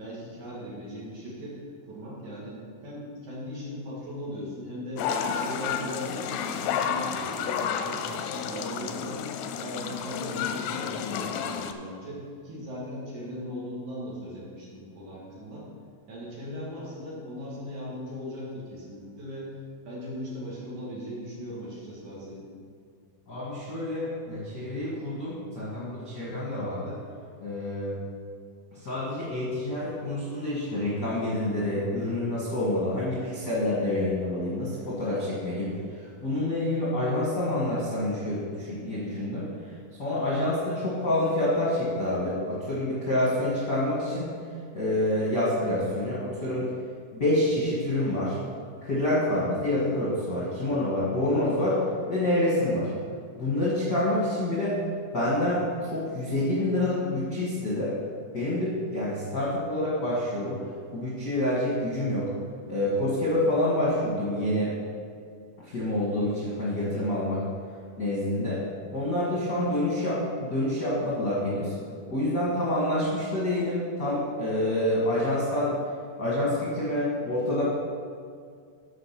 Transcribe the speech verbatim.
belki kâr edebileceğin bir şirket kurmak. Yani hem kendi işinin patronu oluyorsun hem de bence. Ki zaten çevrenin olduğundan da söz etmiştin bu konu hakkında. Yani çevren varsa da onlar sana yardımcı olacaktır kesinlikle ve bence bu işte başarılı olabileceğini düşünüyorum açıkçası ben senin. Abi şöyle ya çevreyi kurdum. Zaten burada çevrem de vardı. Ee, Sadece e-ticaret konusunda işte reklam gelirleri, ürünü nasıl olmalı, hangi piksellerde yayınlamalıyım, nasıl fotoğraf çekmeliyim. Bununla ilgili bir ajanstan mı anlaşsam düşü- düşün- diye düşündüm. Sonra ajans da çok pahalı fiyatlar çekti abi. Atıyorum bir kreasyon çıkarmak için e, yaz kreasyonu. Atıyorum beş çeşit ürün var. Kırlent var bizde, yatak örtüsü var, kimono var, bornoz var ve nevresim var. Bunları çıkarmak için bile benden çok yüz elli bin liralık bir bütçe istedi. Benim de yani startup olarak başlıyorum. Bu bütçeyi verecek gücüm yok. Ee, KOSGEB'e falan başvurdum yeni firma olduğum için hani yatırım almak nezdinde. Onlar da şu an dönüş yap dönüş yapmadılar henüz. O yüzden tam anlaşmış da değilim. Tam e, ajanstan ajans fikrimi ortada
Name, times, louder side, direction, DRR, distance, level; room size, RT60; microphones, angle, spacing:
voice 1, 0.0-1.6 1.9-9.2 9.6-15.7 16.1-19.6 19.8-22.5, equal, 55° right, -6 dB, 3.3 m, -38 dB
sound 1, 5.0-11.7, left 7 dB, 90° left, 2.6 m, -31 dB
voice 2, 23.3-27.0 27.4-28.0 28.8-35.7 36.2-39.5 40.0-44.3 44.7-46.7 47.1-48.4 48.8-51.8 52.1-52.9 53.4-54.8 55.1-57.9 58.3-60.6 60.9-62.3 62.7-64.7 65.6-67.4 68.0-68.6 68.9-71.7 72.1-75.8 76.2-77.6, left 1 dB, 45° left, -7 dB, 1.4 m, -27 dB
9.2 x 6.6 x 6.0 m, 2.2 s
omnidirectional pair, 4.5 m